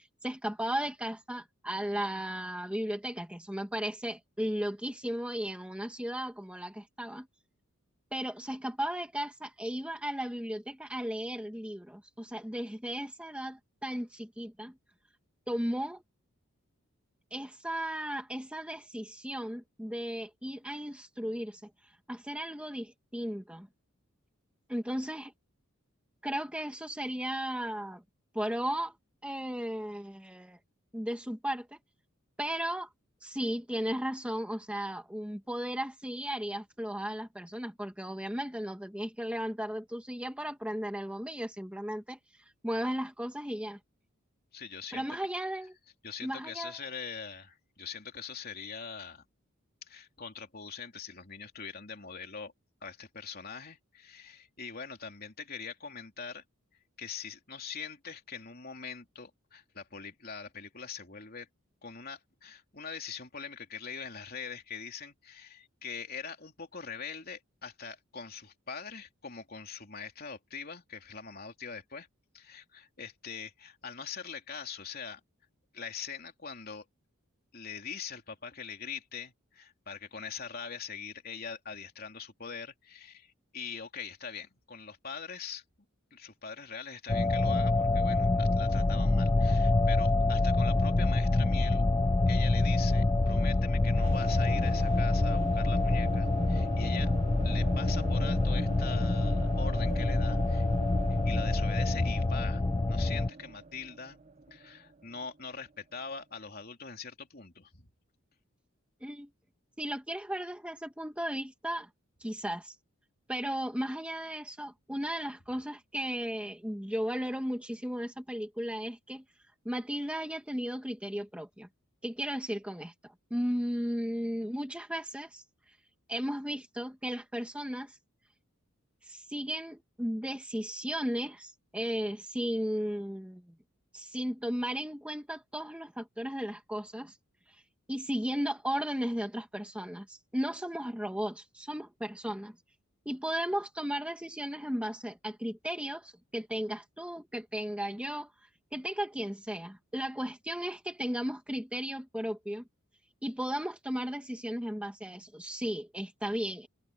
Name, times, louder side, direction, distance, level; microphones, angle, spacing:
voice 1, 0.2-7.3 8.1-14.7 15.5-16.0 17.3-21.7 22.1-23.7 24.7-25.3 26.2-28.0 28.3-29.0 29.2-30.6 30.9-31.7 32.4-32.9 33.2-42.2 42.6-43.8 44.9-45.7 46.2-46.8 109.0-109.3 109.8-111.9 112.2-112.8 113.3-119.2 119.6-121.7 122.0-125.4 126.1-128.0 129.0-133.4 133.9-137.2 137.5-137.6 137.9-142.5 143.0-148.3 148.7-152.6 153.2-156.7, equal, 5° right, 1.5 m, -35 dB
voice 2, 44.5-45.2 46.0-49.2 49.9-52.5 52.8-56.4 57.0-61.5 61.8-72.1 72.3-75.2 75.7-76.8 77.5-85.6 86.1-91.8 92.3-97.1 97.4-100.7 101.1-102.6 102.9-104.2 104.5-107.9, left 6 dB, 45° left, 3.3 m, -43 dB
sound 1, 87.1-103.3, left 2 dB, 15° left, 0.3 m, -26 dB
sound 2, 93.9-105.7, right 3 dB, 35° right, 0.7 m, -42 dB
head